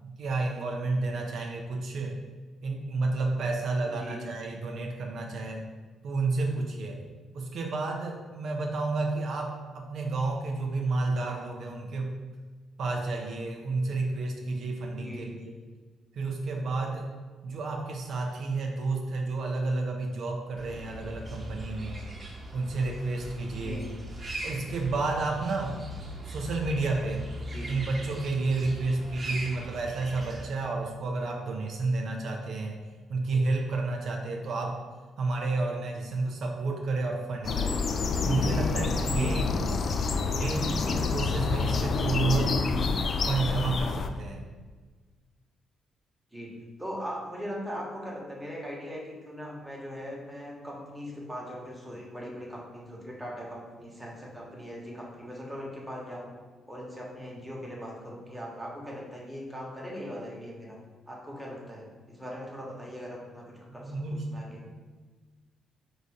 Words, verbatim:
क्या इन्वॉल्वमेंट देना चाहेंगे, कुछ इन मतलब पैसा लगाना जी चाहे, डोनेट करना चाहे तो उनसे पूछिए। उसके बाद मैं बताऊंगा कि आप अपने गांव के जो भी मालदार लोग हैं उनके पास जाइए, उनसे रिक्वेस्ट कीजिए फंडिंग के जी लिए। फिर उसके बाद जो आपके साथी है, दोस्त है, जो अलग अलग अभी जॉब कर रहे हैं अलग अलग कंपनी में, उनसे रिक्वेस्ट कीजिए। जी इसके बाद आप ना सोशल मीडिया पे जी इन बच्चों के लिए रिक्वेस्ट कीजिए कि मतलब ऐसा ऐसा बच्चा है और उसको अगर आप डोनेशन देना चाहते हैं, उनकी हेल्प करना चाहते हैं, तो आप हमारे ऑर्गेनाइजेशन को सपोर्ट करें और फंड करें। तो मुझे लगता है कि यही यही प्रोसेस में इससे लोग फंड जमा कर सकते हैं। जी, तो आप मुझे लगता है आपको क्या लगता है, मेरा एक आइडिया है कि क्यों ना मैं जो है मैं कंपनीज के पास जाऊँ, जो सो बड़ी बड़ी कंपनीज होती है, Tata company, Samsung company, LG company, वैसे तो इनके पास जाऊँ और इनसे अपने एनजीओ के लिए बात करूँ कि आप आपको क्या लगता है कि ये काम करेगा ये वाला आइडिया मेरा? आपको क्या लगता है इस बारे में? थोड़ा बताइए, अगर अपना कुछ कर सकूँ मुझे उसमें आगे।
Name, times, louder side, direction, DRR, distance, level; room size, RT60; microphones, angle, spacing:
voice 1, 0.0-2.2 2.6-5.7 6.0-7.0 7.3-12.2 12.8-15.5 16.1-17.1 17.4-22.0 22.5-23.9 24.4-25.8 26.2-27.3 27.7-32.8 33.1-34.8 35.2-37.8 38.2-39.4 40.3-42.6 43.2-44.5 63.8-64.7, right 3 dB, 65° right, 1 dB, 0.5 m, -31 dB
voice 2, 3.9-4.3 15.0-15.4 23.6-24.0 27.5-27.8 39.1-39.8 46.3-46.5 46.8-56.3 56.7-60.8 61.1-64.6, equal, 5° right, -3 dB, 1.1 m, -40 dB
sound 1, 20.6-30.5, equal, 30° right, 1.0 m, -40 dB
sound 2, 37.4-44.1, left 4 dB, 55° left, 0.3 m, -28 dB
4.0 x 2.7 x 4.8 m, 1.4 s
cardioid pair, 90°, 0 cm